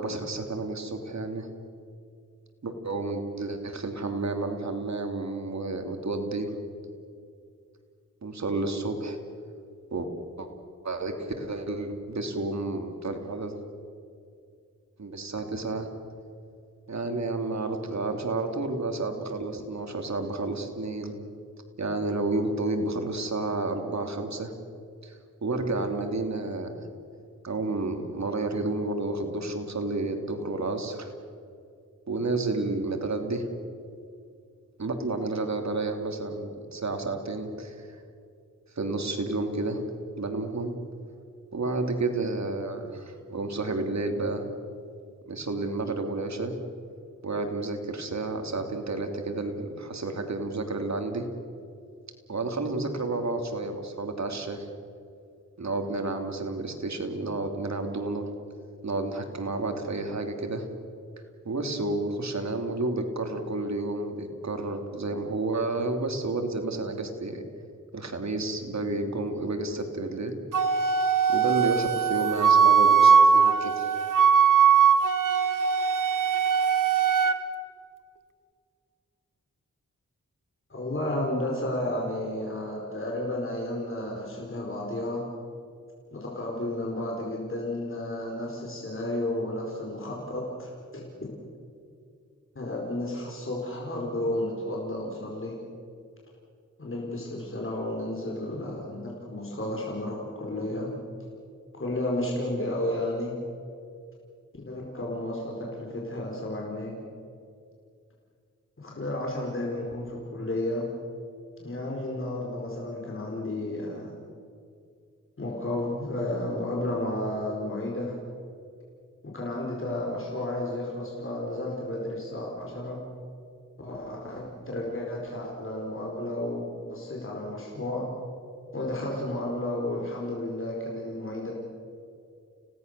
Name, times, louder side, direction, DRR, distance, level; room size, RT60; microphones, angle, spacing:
voice 1, 0.0-1.5 2.6-6.5 8.2-9.2 9.9-10.1 10.4-10.5 10.8-13.5 15.0-15.9 16.9-21.1 21.8-24.5 25.0-26.8 27.4-31.1 32.1-33.5 34.8-37.9 38.8-39.8 40.2-40.7 41.5-44.5 45.3-46.6 47.2-51.3 52.3-54.7 55.6-58.3 58.8-60.7 61.4-67.4 67.9-70.4 71.3-73.9, right 2 dB, 60° right, 5 dB, 3.0 m, -31 dB
Wind instrument woodwind instrument, 70.5-77.4, right 6 dB, 85° right, 1.3 m, -20 dB
voice 2, 80.7-85.2 86.1-91.3 92.5-95.5 96.8-100.9 101.7-103.3 104.7-106.9 108.8-110.8 111.6-114.1 115.4-118.2 119.2-123.0 123.8-128.1 128.7-131.5, left 1 dB, 40° left, -2 dB, 4.9 m, -32 dB
30.0 x 17.5 x 6.8 m, 2.3 s
cardioid pair, 55°, 31 cm